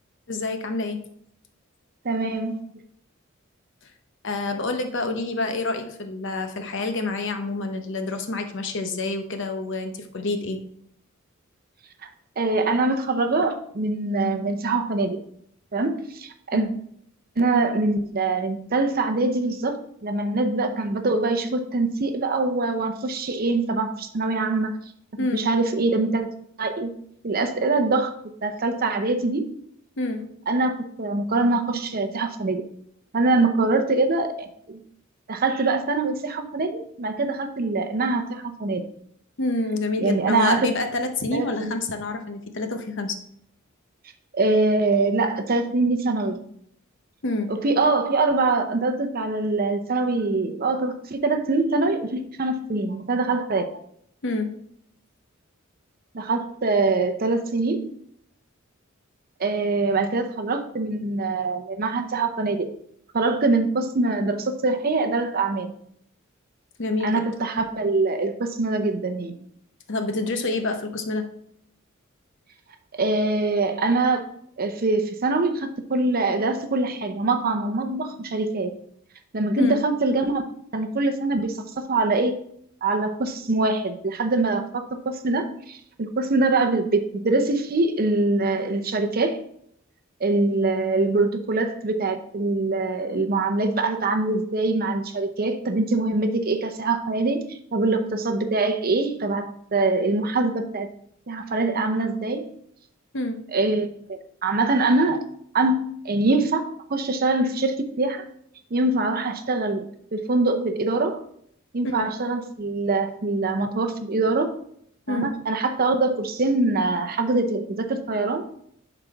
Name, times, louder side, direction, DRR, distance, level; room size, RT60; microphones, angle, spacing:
voice 1, 0.3-1.1 4.2-10.6 16.5-16.7 25.2-25.5 30.0-30.3 39.4-43.2 47.2-47.5 54.2-54.5 66.8-67.3 69.9-71.3 79.6-79.8 103.1-103.4 111.8-112.1 115.1-115.3, left 2 dB, 60° left, 6 dB, 0.9 m, -27 dB
voice 2, 2.0-2.8 12.4-15.2 15.7-16.6 17.4-19.8 20.0-24.7 25.2-26.3 26.6-26.9 27.2-28.1 28.4-29.5 30.5-32.6 33.1-34.8 35.3-38.8 40.0-40.7 41.3-41.7 44.3-46.4 47.5-53.7 56.1-57.9 59.4-62.7 63.1-65.7 67.0-69.4 72.9-74.2 74.6-78.7 79.3-80.4 80.7-81.6 81.9-82.3 82.8-89.4 90.2-100.9 101.3-102.5 103.5-105.2 105.5-105.8 106.0-106.6 106.9-108.2 108.7-109.9 110.1-111.2 111.7-114.5 115.1-118.4, right 3 dB, 45° right, 6 dB, 0.7 m, -23 dB
11.0 x 4.1 x 4.6 m, 0.68 s
head